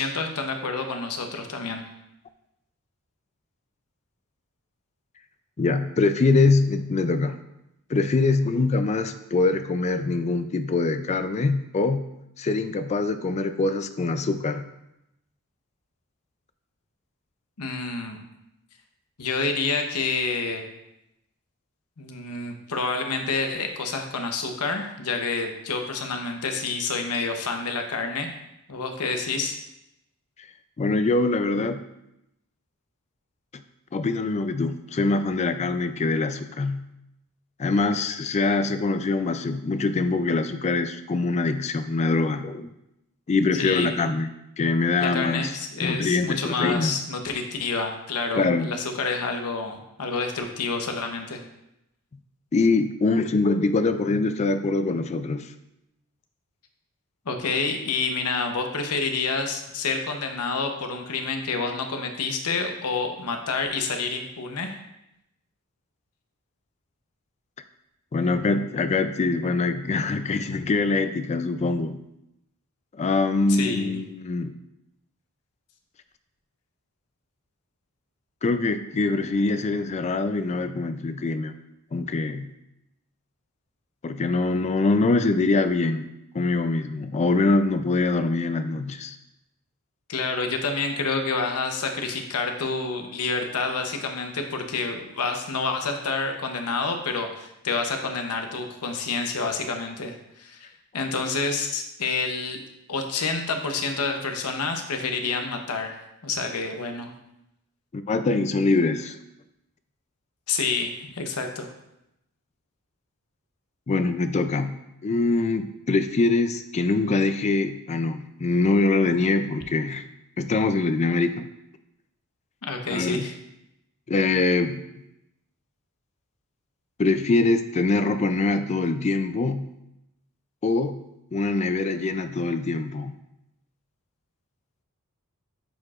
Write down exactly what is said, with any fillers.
están de acuerdo con nosotros también. Ya, prefieres, me, me toca, ¿prefieres nunca más poder comer ningún tipo de carne o ser incapaz de comer cosas con azúcar? Mm, yo diría que mm, probablemente eh, cosas con azúcar, ya que yo personalmente sí soy medio fan de la carne. ¿Vos qué decís? Bueno, yo la verdad opino lo mismo que tú. Soy más fan de la carne que del azúcar. Además, se ha, se ha conocido hace mucho tiempo que el azúcar es como una adicción, una droga. Y prefiero la Sí. carne, que me La da carne más es, es nutrientes, mucho más proteínas. nutritiva, claro. Claro. El azúcar es algo, algo destructivo solamente. Y un cincuenta y cuatro por ciento está de acuerdo con nosotros. Ok, y mira, ¿vos preferirías ser condenado por un crimen que vos no cometiste o matar y salir impune? Bueno, acá, acá, sí, bueno, acá, acá tiene que ver la ética, supongo. Sí, Am, creo que, que preferiría ser encerrado y no haber cometido el crimen. Aunque, porque no, no, no, no me sentiría bien conmigo mismo. O al menos no podría dormir en las noches. claro, yo también creo que vas a sacrificar tu libertad básicamente porque vas, no vas a estar condenado, pero te vas a condenar tu conciencia básicamente. Entonces, el ochenta por ciento de las personas preferirían matar. O sea que, bueno, Matan y son libres. sí, exacto. Bueno, me toca. Mm, ¿prefieres que nunca deje... Ah, no. No voy a hablar de nieve porque estamos en Latinoamérica. Ok, A ver. sí. Eh, ¿prefieres tener ropa nueva todo el tiempo o una nevera llena todo el tiempo?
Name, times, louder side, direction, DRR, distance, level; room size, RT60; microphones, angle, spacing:
voice 1, 0.0-1.9 17.6-18.2 19.2-20.7 22.0-28.3 28.7-29.6 43.5-43.9 45.0-51.4 57.3-64.7 73.5-74.0 90.1-100.7 100.9-102.6 102.9-107.1 110.5-111.7 122.6-123.3, left 4 dB, 85° left, 5 dB, 0.8 m, -28 dB
voice 2, 5.6-7.4 7.9-12.0 12.4-14.7 30.8-31.8 33.9-36.9 37.6-42.7 43.3-44.3 44.6-45.4 45.8-47.0 48.4-48.7 52.5-55.5 68.1-72.0 73.0-74.5 78.4-81.5 81.9-82.5 84.0-86.1 86.3-89.2 107.9-109.2 113.9-120.0 120.4-121.5 122.9-123.3 124.1-124.8 127.0-129.7 130.6-133.1, left 3 dB, 30° left, 10 dB, 0.3 m, -24 dB
9.1 x 4.8 x 2.4 m, 0.86 s
head